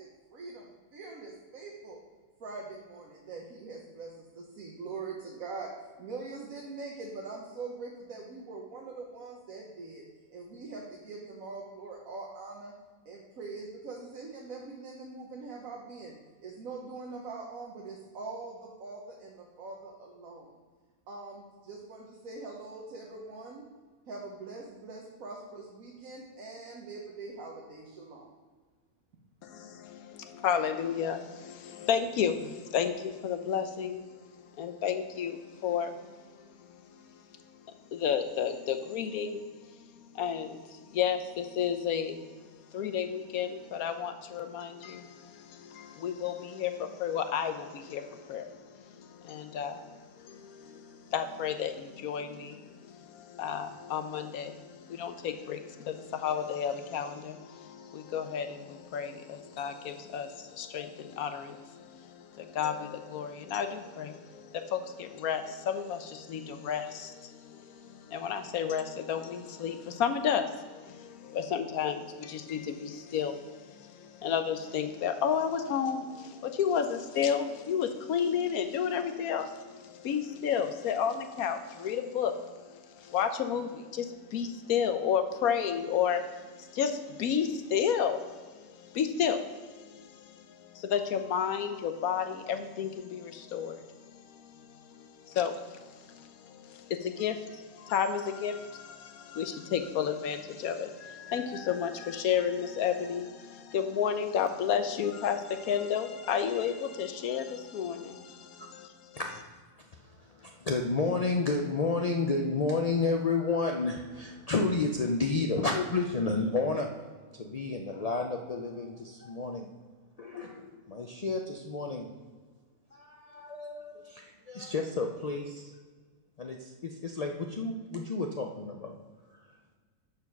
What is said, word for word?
freedom, fearless, faithful Friday morning that he has blessed us to see. Glory to God. Millions didn't make it, but I'm so grateful that we were one of the ones that did. And we have to give him all glory, all honor, and praise, because it's in him that we live and move and have our being. It's no doing of our own, but it's all the Father and the Father alone. Um, just wanted to say hello to everyone. Have a blessed, blessed, prosperous weekend and Labor Day holiday. Shalom. Hallelujah. Thank you. Thank you for the blessing, and thank you for the, the, the greeting. And yes, this is a three-day weekend, but I want to remind you, we will be here for prayer. Well, I will be here for prayer. And uh, I pray that you join me uh, on Monday. We don't take breaks because it's a holiday on the calendar. We go ahead and we pray as God gives us strength and utterance. To God be the glory. And I do pray that folks get rest. Some of us just need to rest. And when I say rest, it don't mean sleep. For some it does. But sometimes we just need to be still. And others think that, oh, I was home, but you wasn't still. You was cleaning and doing everything else. Be still. Sit on the couch. Read a book. Watch a movie. Just be still. Or pray. Or just be still. Be still. So that your mind, your body, everything can be restored. So, it's a gift. Time is a gift. We should take full advantage of it. Thank you so much for sharing, Miss Ebony. Good morning. God bless you, Pastor Kendall. Are you able to share this morning? Good morning, good morning, good morning, everyone. Truly, it's indeed a privilege and an honor to be in the land of the living this morning. My share this morning is just a place, and it's it's it's like what you what you were talking about.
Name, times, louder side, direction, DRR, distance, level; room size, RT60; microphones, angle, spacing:
voice 1, 0.0-2.0 2.4-5.7 6.0-10.0 10.3-12.7 13.0-16.1 16.4-20.5 21.1-23.6 24.1-28.3, right 3 dB, 70° right, -1 dB, 1.5 m, -43 dB
voice 2, 29.4-39.4 40.1-42.2 42.7-109.2, left 8 dB, 80° left, 9 dB, 1.2 m, -32 dB
voice 3, 109.9-117.0 117.4-119.7 120.2-122.1 122.9-125.8 126.4-129.0, left 3 dB, 65° left, 2 dB, 0.3 m, -31 dB
7.0 x 6.5 x 5.9 m, 1.5 s
omnidirectional pair, 1.5 m